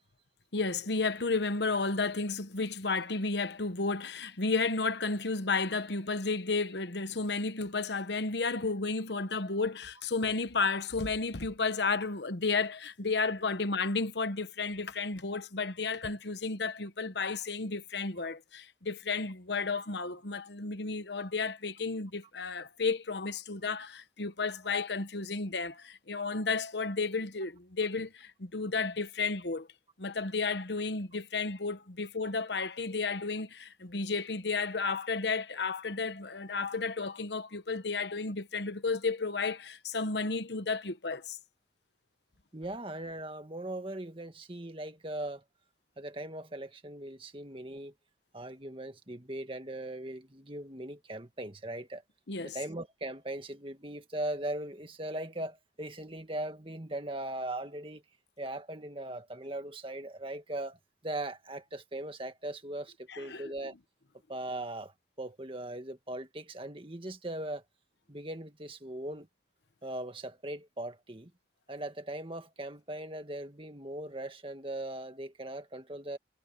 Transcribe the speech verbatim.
Yes, we have to remember all the things which party we have to vote. We are not confused by the pupils. They, they, there- so many pupils are when we are go- going for the vote. So many parts, so many pupils are there. They are demanding for different different votes, but they are confusing the pupil by saying different words, different word of mouth. matlab- Or they are making dif- uh, fake promise to the pupils by confusing them. You know, on the spot, they will they will do the different vote. Matlab they are doing different vote before the party. They are doing B J P. They are after that, after that, uh, after the talking of people, they are doing different because they provide some money to the pupils. Yeah, and uh, moreover, you can see like uh, at the time of election, we'll see many arguments, debate, and uh, we'll give many campaigns. Right, at the Yes. time of campaigns, it will be if the there will- is uh, like uh, recently it have been done uh, already. It happened in uh, Tamil Nadu side, like uh, the actors, famous actors who have stepped into the uh, popular uh, the politics, and he just uh, began with his own uh, separate party, and at the time of campaign uh, there will be more rush, and uh, they cannot control the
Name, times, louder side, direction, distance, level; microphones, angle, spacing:
voice 1, 0.5-29.7 30.0-41.4 52.3-52.6 63.1-63.5, left 4 dB, 70° left, 1.1 m, -32 dB
voice 2, 42.5-45.4 46.0-47.9 48.3-52.0 52.4-58.0 58.4-63.8 64.3-67.6 68.1-69.3 69.8-71.3 71.7-76.2, right 1 dB, 30° right, 1.8 m, -39 dB
head